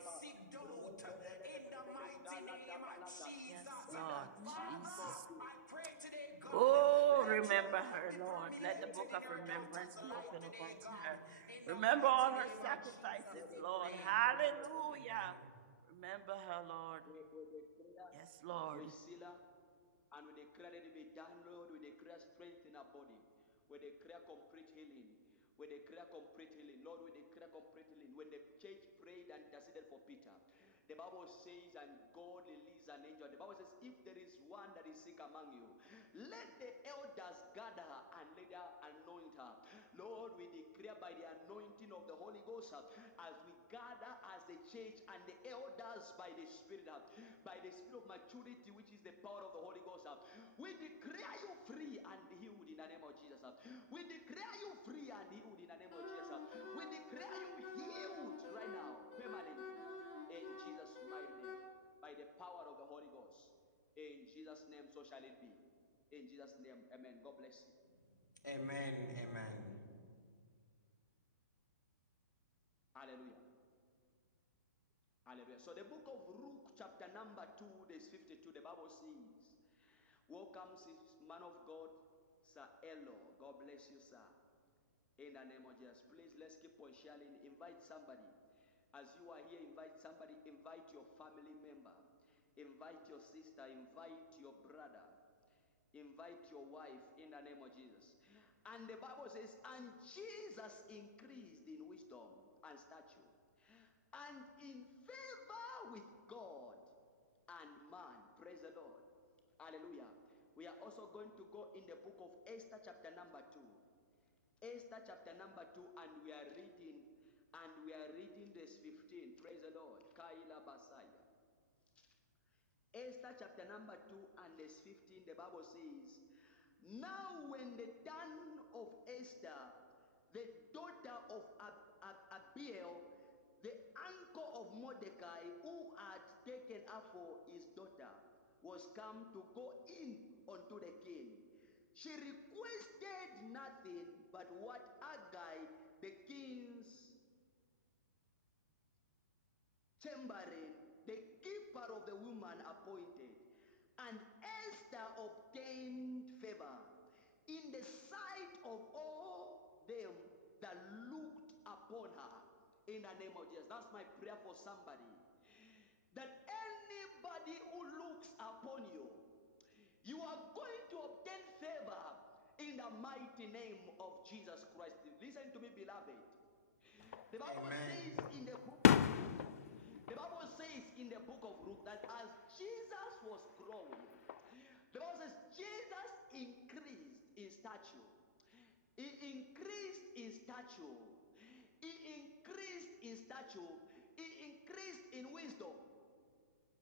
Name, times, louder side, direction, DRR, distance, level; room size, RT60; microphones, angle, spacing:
voice 1, 0.0-14.2 14.9-15.4 68.0-70.2 177.4-178.1, left 1 dB, 90° left, 4 dB, 2.2 m, -50 dB
voice 2, 0.6-3.3 3.9-5.5 8.8-9.7 10.1-10.8 13.3-14.8 17.0-18.2 18.7-19.4 20.1-23.2 23.7-59.8 60.3-61.6 62.0-63.5 64.0-65.6 66.1-67.6 72.9-73.4 75.3-82.0 82.4-84.4 85.2-95.2 95.9-106.8 107.5-109.0 109.6-113.8 114.6-121.2 122.0-122.1 122.9-129.7 130.3-133.3 133.6-138.2 138.6-147.2 150.0-160.3 160.6-162.5 162.9-169.2 169.6-172.2 172.6-176.3 176.8-179.3 179.8-184.2 184.4-188.2 188.4-195.7, left 3 dB, 10° left, 6 dB, 1.0 m, -54 dB
voice 3, 3.9-4.3 4.6-4.8 6.5-10.7 11.0-11.2 11.7-12.8 13.0-13.2 13.6-15.3 16.0-17.0 18.4-18.8, right 14 dB, 35° right, 16 dB, 0.6 m, -36 dB
Wind instrument woodwind instrument, 55.9-61.6, left 4 dB, 35° left, 5.1 m, -50 dB
Fireworks, 177.0-177.7 178.2-181.3 181.6-182.2 183.7-184.5, left 9 dB, 55° left, 0.4 m, -37 dB
19.0 x 17.0 x 3.8 m, 2.1 s
figure-of-eight pair, 120°, 10 cm